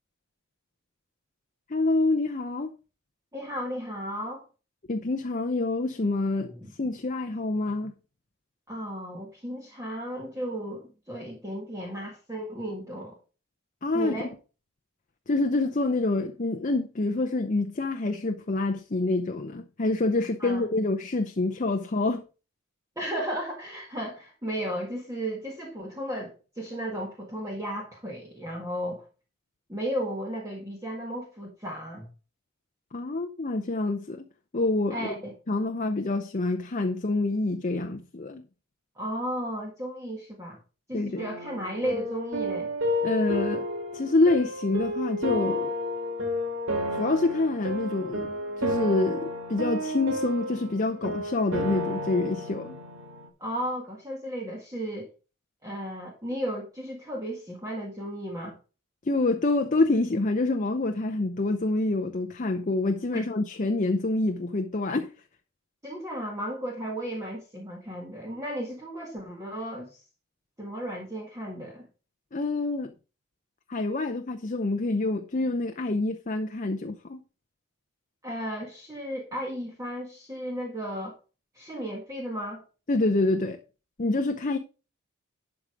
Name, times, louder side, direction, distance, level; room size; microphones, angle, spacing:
voice 1, 1.7-2.7 4.9-6.5 6.8-7.9 13.8-14.1 15.3-22.3 32.9-34.3 34.5-35.1 35.5-38.4 40.9-41.2 43.0-43.7 43.9-45.7 46.9-48.3 48.6-52.8 59.1-65.1 72.3-72.9 73.7-77.2 82.9-83.6 84.0-84.6, left 2 dB, 35° left, 0.7 m, -27 dB
voice 2, 3.3-4.4 6.4-6.7 7.6-7.7 8.7-13.2 13.9-14.3 20.4-20.7 23.0-29.0 29.7-32.1 34.9-35.3 39.0-40.6 40.9-42.7 53.4-55.1 55.6-58.6 63.1-63.2 65.8-70.0 70.6-71.9 78.2-81.2 81.5-82.6, equal, 15° right, 1.7 m, -34 dB
sound 1, 41.2-53.3, left 1 dB, 75° right, 2.5 m, -31 dB
11.5 x 4.8 x 5.0 m
head